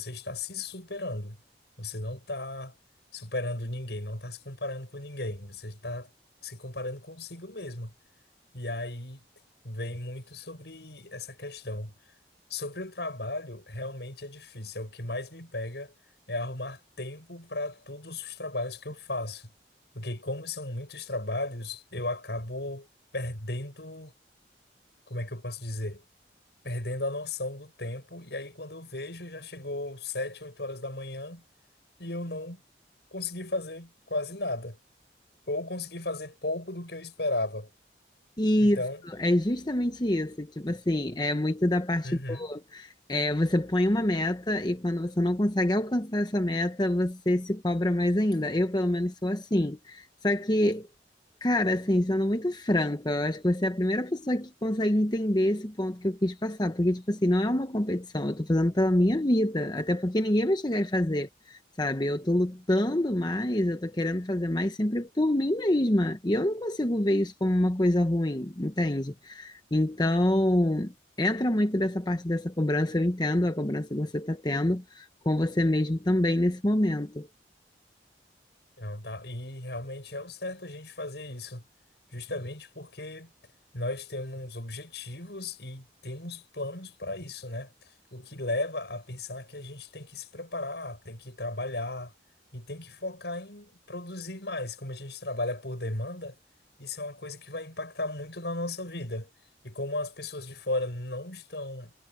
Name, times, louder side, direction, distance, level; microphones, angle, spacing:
voice 1, 0.0-1.4 1.8-2.7 3.1-6.1 6.4-7.9 8.5-9.2 9.6-11.9 12.5-15.9 16.3-19.5 19.9-22.9 23.1-24.1 25.1-26.0 26.6-31.4 32.0-32.6 33.1-34.8 35.5-37.7 38.6-39.0 42.0-42.5 78.8-81.6 82.1-83.3 83.7-92.1 92.5-96.4 96.8-99.3 99.6-101.9, left 2 dB, 70° left, 7.1 m, -35 dB
voice 2, 38.4-38.8 39.1-50.9 51.4-77.3, left 1 dB, 25° left, 0.9 m, -26 dB
head